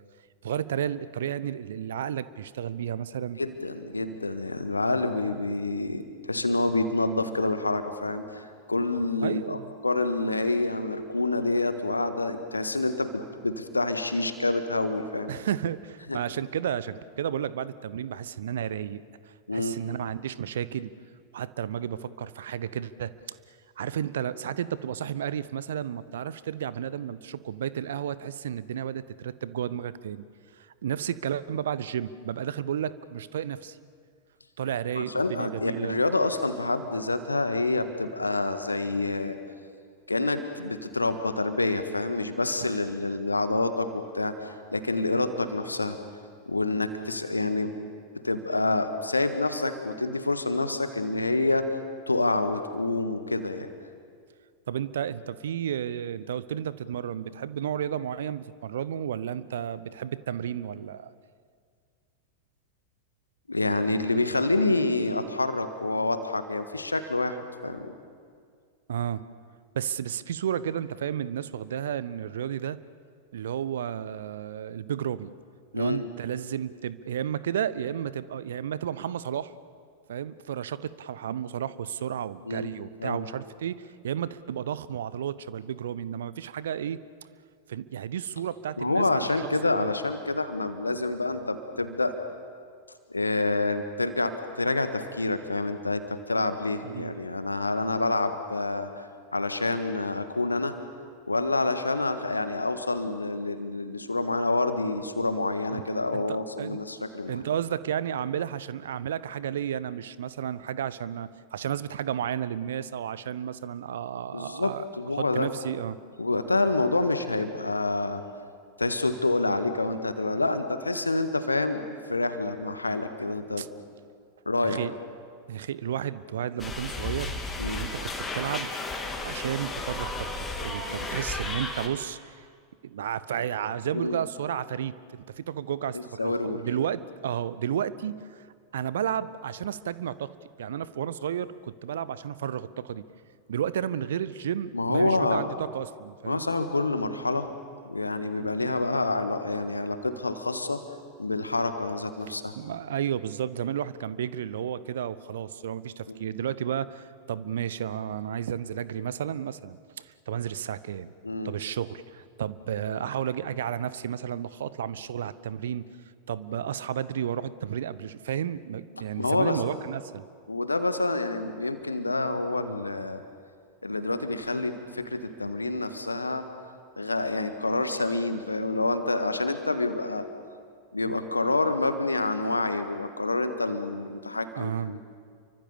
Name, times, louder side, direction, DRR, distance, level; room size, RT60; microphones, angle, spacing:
voice 1, 0.4-3.4 9.2-9.8 15.3-20.9 21.3-23.4 23.8-30.2 30.6-33.8 34.6-36.0 42.6-42.8 54.7-61.1 68.9-69.2 69.7-72.8 73.3-75.3 75.7-79.5 80.1-87.0 87.7-89.3 89.7-89.9 96.8-97.1 105.7-105.8 106.1-106.8 107.3-114.8 115.2-116.0 123.6-123.7 124.6-124.9 125.5-127.3 127.7-128.7 129.2-132.5 132.8-138.5 138.7-140.3 140.6-143.0 143.5-146.4 152.2-159.8 160.0-161.1 161.4-165.9 166.3-170.2 184.6-185.0, right 9 dB, 60° right, 17 dB, 0.8 m, -32 dB
voice 2, 3.4-15.3 16.1-16.2 19.5-19.8 34.9-39.4 40.1-46.0 46.5-47.7 48.2-51.8 52.1-53.7 63.5-67.9 75.7-76.1 82.5-83.3 88.8-92.1 93.1-96.0 96.3-99.0 99.3-100.8 101.3-107.5 114.3-115.5 116.2-118.2 118.8-123.7 124.5-124.9 127.6-127.9 130.9-131.0 133.9-134.2 135.9-136.6 144.7-145.5 146.2-147.5 147.8-150.8 151.2-152.5 156.1-156.2 161.2-161.5 169.2-169.6 170.5-173.2 173.8-176.4 177.0-180.3 180.9-185.0, left 2 dB, 80° left, 9 dB, 1.7 m, -27 dB
sound 1, 126.6-131.9, left 2 dB, 15° left, 3.1 m, -34 dB
29.5 x 24.0 x 7.0 m, 2.1 s
figure-of-eight pair, 90°, 0 cm